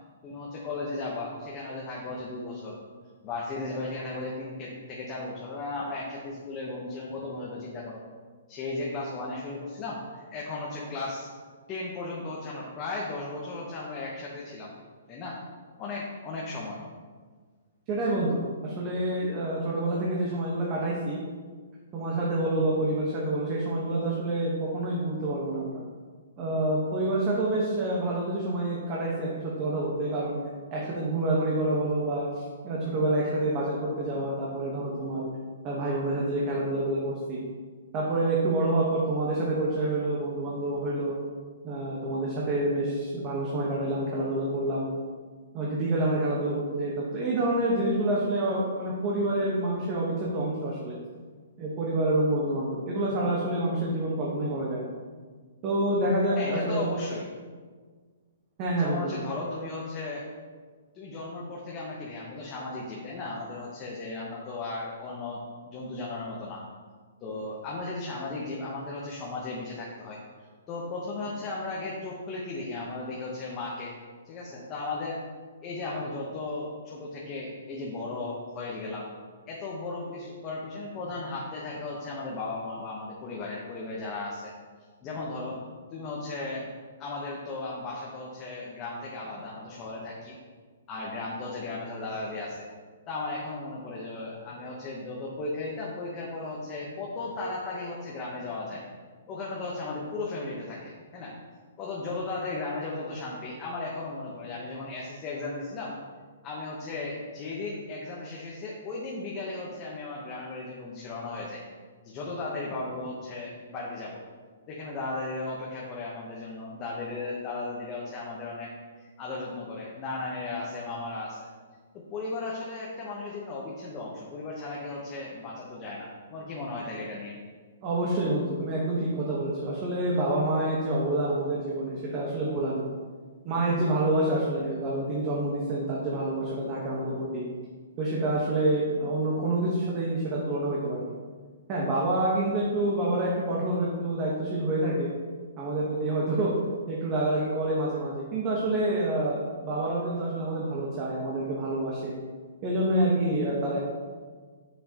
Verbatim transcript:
তুমি হচ্ছে কলেজে যাবা, সেখানে হচ্ছে থাকবা হচ্ছে দুই বছর, ভার্সিটিতে যাবা সেখানে থাকবা হচ্ছে তিন কে- থেকে চার বছর। আর আমরা একসাথে স্কুলের বন্ধু ছিলাম কত বছর, তো চিন্তা করো, সেই যে ক্লাস ওয়ানে শুরু করছিলাম, এখন হচ্ছে ক্লাস টেন পর্যন্ত হচ্ছে আমরা প্রায় দশ বছর হচ্ছে আমরা একসাথে ছিলাম, তাই না? অনেক অনেক সময়। সেটাই বন্ধু। আসলে আহ, ছোটবেলা থেকে যে সময়গুলো কাটাইছি তোমার সাথে বলো বা পরিবারের সাথে বলো, সেই সময়গুলো তো আসলে কখনোই ভুলতে পারবো না আমরা। আহ, পরিবারের সাথেও বেশ আহ, ভালো কিছু সময় কাটাইছি আর কি, সত্যি কথা বলতে। কারণ একসাথে ঘোরাঘুরি করা বলো বা আহ, ছোটবেলায় একসাথে বাজার করতে যাওয়া, তারপরে ধরো তোমার আহ, ভাই বোনের সাথে যে খেলাধুলা গুলো করছি, তারপরে একটু বড় হওয়ার পর তোমাদের সাথে পরিচয় হইলো, বন্ধু বান্ধব হইলো। আহ, তোমাদের সাথে বেশ ভালো সময় কাটাইলাম, খেলাধুলা করলাম, হয়তো বিকেলে আমরা খেলাধুলা করতে যেতাম। তো এই ধরনের জিনিসগুলো আসলে আহ, মানে পরিবারের মানুষের অবিচ্ছেদ্য অংশ আসলে। এ পরিবার এবং বন্ধু বান্ধব এগুলো ছাড়া আসলে মানুষের জীবন কল্পনাই করা যায় না। তো দেখা যাক হ্যাঁ, এটা তো আসলে। অবশ্যই। হ্যাঁ হ্যাঁ যেমন বন্ধু। হচ্ছে ধরো তুমি হচ্ছে, তুমি জন্মের পর থেকে আমরা কি দেখি, আমরা তো সামাজিক জীব, তাই না? আমাদের হচ্ছে যে আমরা তো আর অন্য জন্তু জানোয়ারের মতো না। তো আমরা যেহেতু সামাজিক জীব, আমাদের হচ্ছে সমাজে বেঁচে থাকতে হয়। তো প্রথমে হচ্ছে আমরা আগে চোখ খুলে কি দেখি, আমরা দেখি হচ্ছে মাকে। ঠিক আছে, তো আমাদের এই যে আমাদের যত ছোট থেকে এই যে বড় হয়ে গেলাম, এত বড় পিছ- করার পিছনে প্রধান হাতে থাকে হচ্ছে আমাদের বাবা মা বা আমাদের পরিবারের পরিবারে যারা আছে। যেমন ধরো তুমি হচ্ছে, আমাদের তো আম- বাসা তো হচ্ছে গ্রাম থেকে আলাদা, আমরা তো শহরে থাকি। আর গ্রাম তো হচ্ছে গ্রামের সাথে দাদা দাদি আছে। তা আমার এখনো মনে পড়ে যে আমি হচ্ছে যত পরীক্ষা দিতাম, পরীক্ষার পরে হচ্ছে কত তাড়াতাড়ি হচ্ছে গ্রামে যাওয়া যায়। ওখানে তো হচ্ছে আমাদের পুরো ফ্যামিলিতে থাকে, তাই না? কত যত তাড়াতাড়ি গ্রামে যাবো তত শান্তি। আমার এখনো মনে পড়ে যে আমি যখন এসএসসি এক্সাম দিছিলাম, আমি হচ্ছে যেই দিন এক্সামটা শেষ হয়েছে ওই দিন বিকালে হচ্ছে আমি আমার গ্রামের বাড়ির জন্য উদ্দেশ্যে রওনা হয়ে যাই, যে যত তাড়াতাড়ি পারবো হচ্ছে বাড়িতে যাব। যেখানে দাদা দাদিরা অপেক্ষা করে আমাদের জন্য, দাদির দাদা দাদিরা হচ্ছে আমাদের অনেক আদর যত্ন করে, নানা নানিরা আছে, মামারা আছে। তো পরিবার আসলে একটা মানুষের জীবনে অবিচ্ছেদ্য অংশ, পরিবার ছাড়া কি হচ্ছে বাঁচা তো যায় না। তোমার কি মনে হয় তাহলে এটা নিয়ে? অবশ্যই বন্ধু, তুমি একদম ঠিক কথা বলেছো। আসলে বাবা মায়ের যে অবদান আমাদের জীবনে সেটা আসলে ভোলার না। মায়ের যে ভালোবাসা আসলে, কারণ তিনি জন্ম দিচ্ছেন, তার যে ভালোবাসাটা থাকে আমাদের প্রতি, তো সেটা আসলে অন্য কোনো কিছুর সাথেই সেটা তুলনা হইতে পারে না। হ্যাঁ, বাবা কিন্তু একটু বাবারা একটু কঠোর, একটু দায়িত্বশীল হয়ে থাকে আমাদের প্রতি, হয়তো একটু রাগারাগি করে মাঝে মাঝে, কিন্তু আসলে আহ বাবারাও কিন্তু আসলে আমাদের ভালো চায়, আমাদেরকে ভালোবাসে। এই জন্যই আর কি আহ, তারা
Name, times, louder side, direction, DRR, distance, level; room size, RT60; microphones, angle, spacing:
voice 1, 0.2-2.8 3.2-8.0 8.5-11.3 11.7-14.7 15.1-15.4 15.8-16.8 56.4-57.3 58.8-60.3 60.9-66.6 67.2-70.2 70.7-73.9 74.2-75.2 75.6-79.1 79.5-84.5 85.0-85.6 85.9-86.7 87.0-90.4 90.9-92.7 93.1-98.8 99.3-101.3 101.8-106.0 106.4-111.6 112.0-114.2 114.7-118.7 119.0-121.5 121.9-127.4, left 3 dB, 25° left, -4 dB, 1.0 m, -36 dB
voice 2, 17.9-21.2 21.9-25.8 26.4-30.4 30.7-35.3 35.6-37.4 37.9-41.1 41.6-44.9 45.5-50.9 51.6-54.9 55.6-56.9 58.6-59.1 127.8-132.8 133.4-137.4 138.0-141.1 141.7-145.1 145.6-146.5 146.9-152.1 152.6-153.8, right 1 dB, 30° right, -4 dB, 1.3 m, -27 dB
7.4 x 6.8 x 3.0 m, 1.5 s
hypercardioid pair, 155°, 0 cm